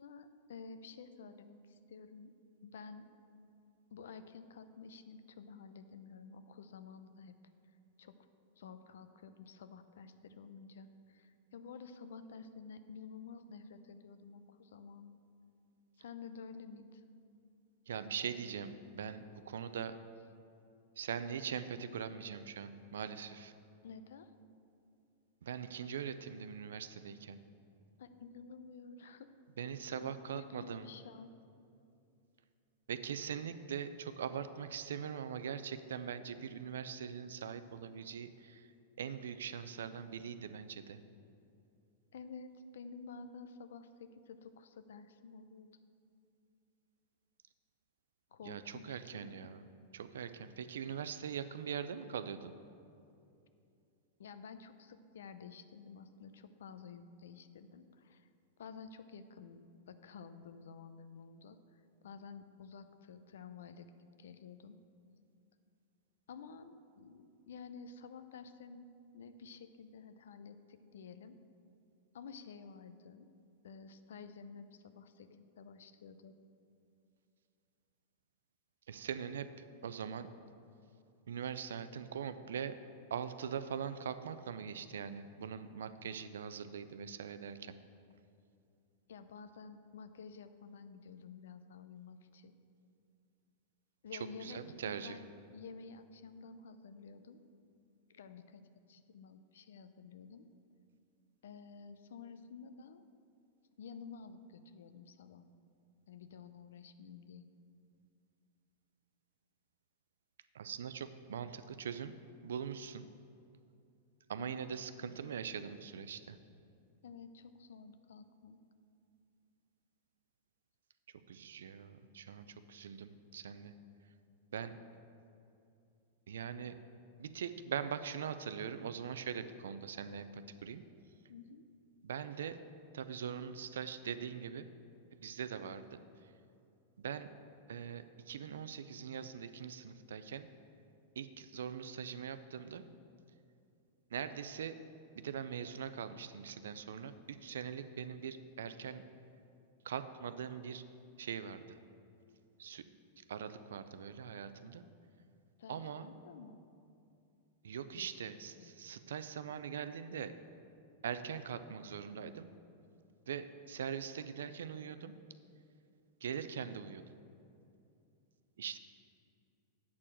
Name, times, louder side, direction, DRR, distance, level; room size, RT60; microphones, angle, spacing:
voice 1, 0.0-2.3 2.6-3.1 3.9-7.3 8.0-8.2 8.6-15.1 16.0-17.0 23.8-24.3 28.0-29.3 29.6-31.3 42.1-45.7 48.3-49.4 54.2-58.3 58.6-64.8 66.3-68.9 69.1-71.4 72.1-73.3 73.6-76.3 89.1-92.5 94.0-95.2 95.5-97.4 98.1-98.6 98.9-100.5 101.4-103.0 103.8-105.5 106.1-107.5 114.4-115.1 117.0-118.6 131.3-131.7 155.6-156.7 157.9-158.1 158.6-158.7, left 5 dB, 80° left, 11 dB, 0.5 m, -51 dB
voice 2, 17.9-20.0 21.0-23.5 25.4-27.4 29.6-30.9 32.9-38.7 39.0-41.0 48.4-49.6 49.9-52.5 78.9-80.3 81.3-82.8 83.1-87.8 94.4-95.2 110.5-112.2 112.4-113.1 114.3-116.4 121.3-123.7 124.5-124.8 126.3-126.8 127.2-130.8 132.0-132.6 132.9-134.7 135.2-136.3 137.0-137.3 137.7-140.5 141.2-142.8 144.1-144.8 145.2-149.0 149.8-150.8 151.2-151.8 152.6-152.9 153.2-154.8 155.7-156.1 157.6-160.3 161.0-162.5 163.3-165.1 166.2-167.0 168.6-168.8, right 7 dB, 80° right, 12 dB, 0.4 m, -42 dB
8.3 x 4.6 x 7.3 m, 2.6 s
hypercardioid pair, 115°, 0 cm